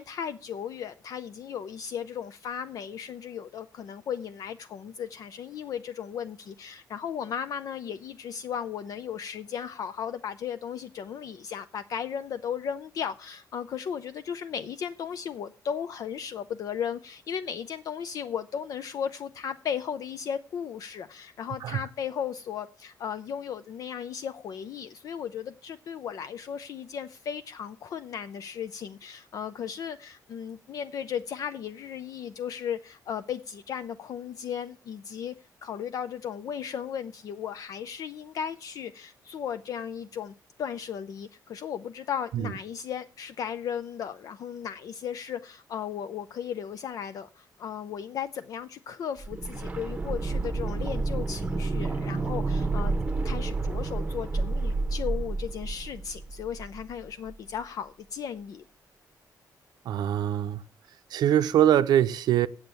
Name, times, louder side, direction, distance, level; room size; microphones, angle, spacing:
voice 1, 0.0-35.3 35.6-52.9 53.2-58.6, left 8 dB, 55° left, 0.5 m, -36 dB
sound 1, 49.2-57.0 57.3-57.4, right 3 dB, 15° right, 0.9 m, -30 dB
voice 2, 59.9-60.6 61.1-62.5, right 11 dB, 80° right, 0.6 m, -23 dB
8.1 x 7.9 x 6.8 m
wide cardioid pair, 170°, 7 cm